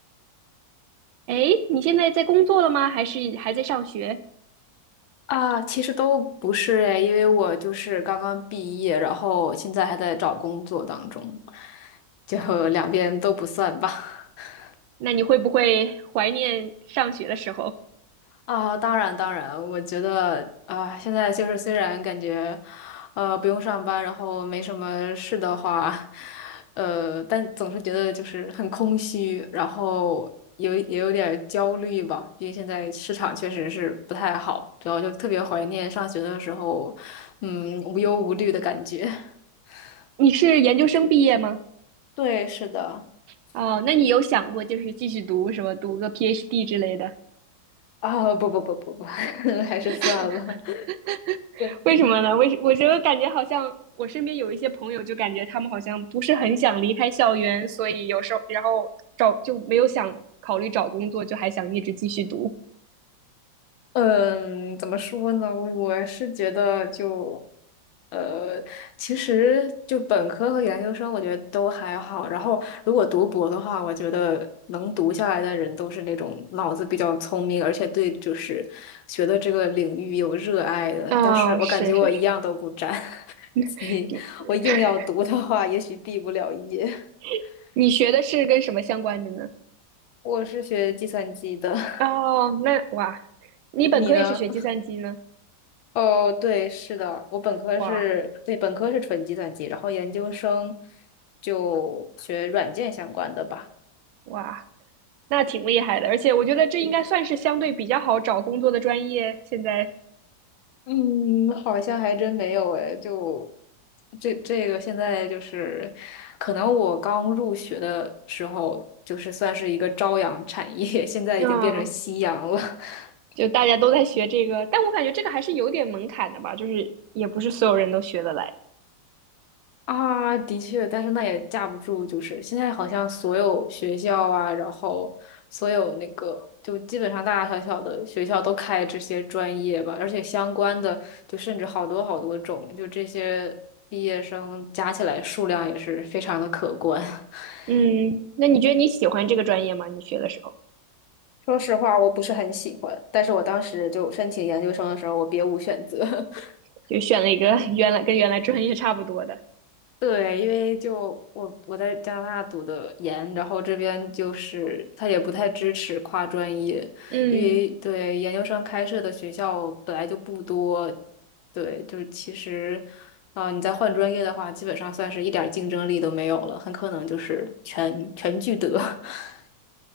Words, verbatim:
哎，你现在在工作了吗？还是还在上学？啊，其实都不是诶，因为我就是刚刚毕业，然后现在还在找工作当中，就两边都不算吧。那你会不会怀念上学的时候？啊，当然当然，我觉得啊，现在就是虽然感觉，呃，不用上班，然后没什么事的话，呃，但总是觉得就是很空虚，然后有也有点儿焦虑吧，因为现在市场确实是不太好，主要就特别怀念上学的时候，嗯，无忧无虑的感觉。你是研究生毕业吗？对，是的。哦，那你有想过就是继续读什么，读个 P H D 之类的？啊，不不不不不，还是算了。为什么呢？为我觉得感觉好像我身边有一些朋友，就感觉他们好像不是很想离开校园，所以有时候然后找就没有想考虑找工作，就还想一直继续读。嗯，怎么说呢？我是觉得就，呃，其实就本科和研究生，我觉得都还好。然后如果读博的话，我觉得能读下来的人都是那种脑子比较聪明，而且对就是学的这个领域有热爱的。但是啊，我感觉我一是是，样都不沾，所以我硬要读的话，也许毕不了业。你学的是跟什么相关的呢？我是学计算机的，哦，那哇，你本科也是学你呢？计算机呢？哦，对，是的，我本科哇，是，对，本科是纯计算机，然后研究生就学软件相关的吧。哇，那挺厉害的，而且我觉得这应该算是相对比较好找工作的专业。现在，嗯，好像还真没有诶，就这这个现在就是，可能我刚入学的时候就是算是一个朝阳产业，现在已经变成嗯，夕阳了。就大家都在学这个，但我感觉这个还是有点门槛的吧，就是也不是所有人都学得来。啊，的确，但是那也架不住，就是现在好像所有学校啊，然后所有那个，就基本上大大小小的学校都开这些专业吧，而且相关的就甚至好多好多种，就这些毕业生加起来数量也是非常的可观。嗯，那你觉得你喜欢这个专业吗？你学的时候？说实话，我不是很喜欢，但是我当时就申请研究生的时候，我别无选择。就选了一个原来跟原来专业差不多的。对，因为就我我在加拿大读的研，然后这边就是他也不太支持跨专业，因为嗯，对研究生开设的学校本来就不多，对，就是其实，啊、你再换专业的话，基本上算是一点儿竞争力都没有了，很可能就是全全聚德。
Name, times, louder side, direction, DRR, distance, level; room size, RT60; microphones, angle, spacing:
voice 1, 1.3-4.2 15.0-17.7 40.2-41.6 43.5-47.1 49.9-50.3 50.9-58.9 59.2-60.2 60.4-62.5 81.1-82.1 83.6-84.2 84.6-84.9 87.2-87.4 87.8-89.5 92.0-93.2 93.7-95.2 97.8-98.0 104.3-104.6 105.3-109.9 121.4-121.9 123.4-126.9 127.1-128.5 147.7-150.5 156.9-159.4 167.1-167.6, right 10 dB, 85° right, 13 dB, 1.4 m, -23 dB
voice 2, 5.3-12.0 12.3-14.7 18.5-30.3 30.6-39.3 39.7-40.0 42.2-43.0 48.0-50.9 51.6-51.7 63.9-67.4 68.1-83.5 83.8-87.0 90.2-92.0 93.9-94.4 95.9-100.8 101.4-103.7 110.9-113.5 114.2-123.1 129.9-143.6 143.9-147.7 151.5-156.5 160.0-171.0 171.6-173.1 173.4-179.4, left 9 dB, 90° left, 10 dB, 1.5 m, -26 dB
7.2 x 5.2 x 5.4 m, 0.70 s
omnidirectional pair, 2.1 m